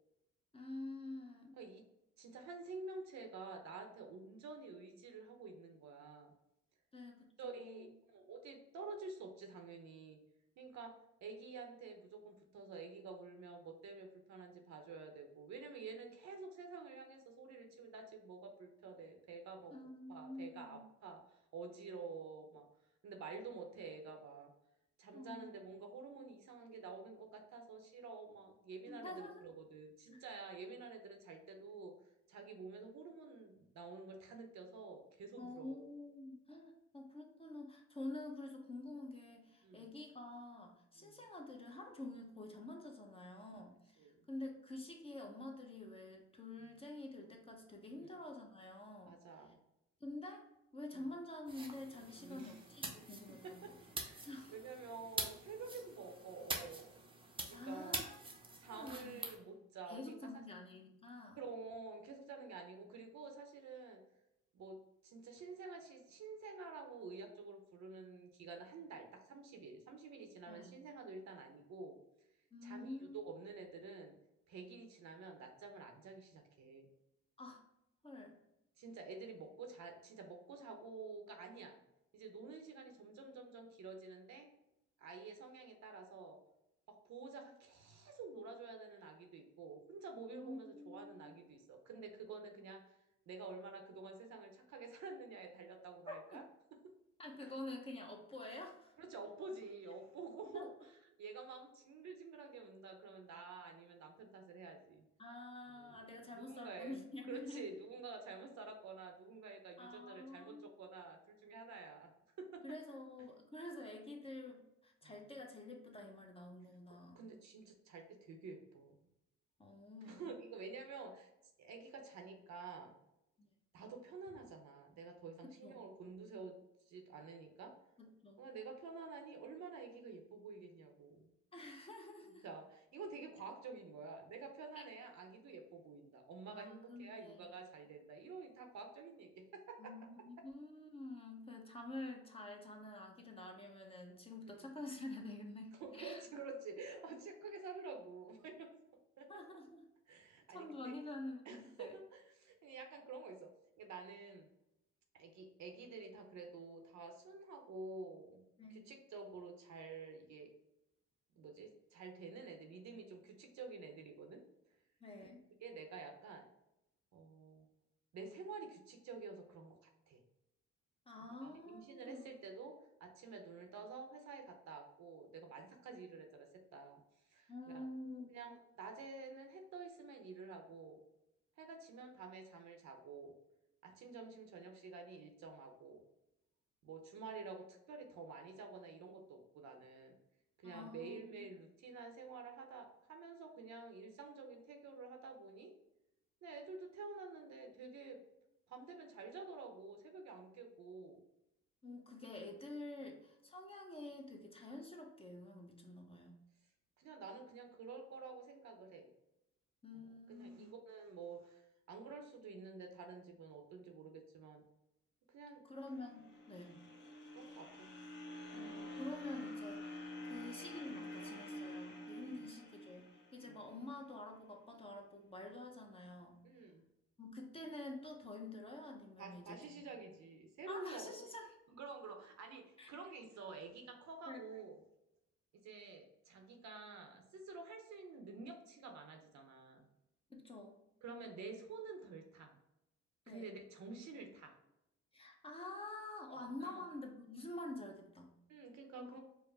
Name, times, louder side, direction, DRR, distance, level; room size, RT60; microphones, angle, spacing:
voice 1, 0.5-1.6 6.9-7.9 19.7-20.8 25.1-25.5 28.9-29.4 30.1-30.2 35.4-49.2 50.0-53.8 54.3-54.5 57.5-59.2 59.9-61.4 70.5-70.8 72.5-73.2 77.4-77.6 78.0-78.4 90.3-91.4 96.1-96.4 97.2-99.0 100.5-100.7 105.2-107.7 109.8-110.7 112.6-117.2 119.6-120.3 125.4-125.7 128.0-128.4 131.5-132.4 134.8-134.9 136.5-137.5 139.8-146.2 149.3-149.8 150.5-151.9 158.6-158.9 165.0-165.4 171.1-172.3 177.5-178.6 190.6-191.5 201.8-206.4 209.8-210.7 215.6-216.7 218.5-223.1 223.3-226.4 227.2-229.9 230.7-231.5 232.8-232.9 234.3-234.4 240.3-240.7 243.3-243.5 245.1-248.4 248.9-249.2, left 2 dB, 20° left, 2 dB, 0.7 m, -49 dB
voice 2, 2.2-6.3 7.4-10.2 10.6-11.0 11.2-19.7 20.1-22.7 23.0-24.5 25.0-32.0 32.3-35.8 39.6-39.9 40.9-41.3 44.0-44.2 47.9-48.1 49.1-49.6 50.9-51.1 52.2-52.6 53.4-53.7 54.0-56.9 57.5-58.0 58.6-60.6 61.4-64.0 64.5-64.8 65.0-72.0 72.6-74.1 74.5-76.9 78.8-81.8 82.1-84.5 85.0-86.4 86.9-93.0 93.3-96.4 96.7-96.8 97.4-97.5 99.0-100.9 101.2-105.1 105.7-106.1 106.3-107.0 107.3-112.6 115.0-115.2 117.1-119.0 120.0-121.3 121.6-122.9 123.7-126.6 126.9-127.7 128.4-131.3 132.3-139.9 144.5-144.7 145.7-148.8 149.2-149.4 150.1-150.9 151.5-154.5 155.1-158.4 158.7-160.5 161.4-164.4 165.6-166.5 167.1-167.7 168.1-170.2 171.4-177.8 178.3-181.0 181.6-183.3 183.8-186.0 186.8-190.2 190.6-195.7 196.4-198.2 198.7-201.2 207.0-209.1 209.9-214.6 215.3-215.6 216.7-216.8 217.3-218.1 220.2-220.3 223.5-223.6 226.4-226.8 229.2-231.1 231.7-234.8 235.6-239.9 241.0-242.6 243.3-244.6 246.3-246.8 248.5-249.2, right 4 dB, 65° right, 5 dB, 0.8 m, -50 dB
sound 1, 51.5-59.3, right 2 dB, 15° right, 0.7 m, -46 dB
sound 2, 215.9-224.1, left 1 dB, 35° left, 1.0 m, -48 dB
4.7 x 2.1 x 3.2 m, 0.85 s
cardioid pair, 90°, 30 cm